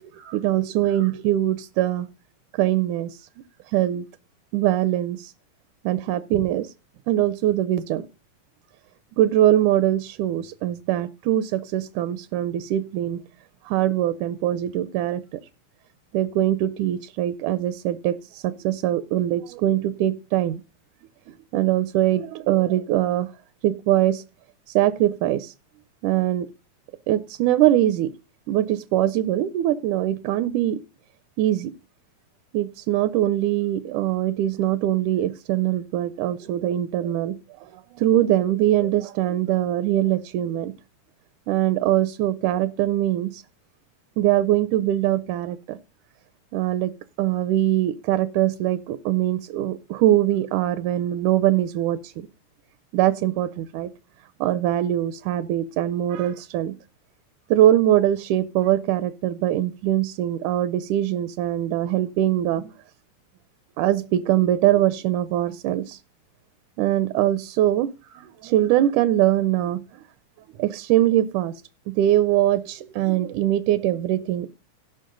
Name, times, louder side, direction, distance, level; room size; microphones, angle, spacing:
voice 1, 0.0-2.1 2.5-3.2 3.7-4.1 4.5-5.3 5.8-6.7 7.1-8.1 9.2-13.2 13.7-15.4 16.1-20.6 21.5-23.3 23.6-24.2 24.7-25.5 26.0-26.5 27.1-28.1 28.5-30.8 31.4-31.7 32.5-40.7 41.5-43.4 44.2-45.8 46.5-46.9 47.2-52.3 52.9-53.9 54.4-56.8 57.5-62.7 63.8-66.0 66.8-69.8 70.6-71.5 71.9-74.5, right 13 dB, 85° right, 2.1 m, -22 dB
17.0 x 6.0 x 3.8 m
omnidirectional pair, 3.4 m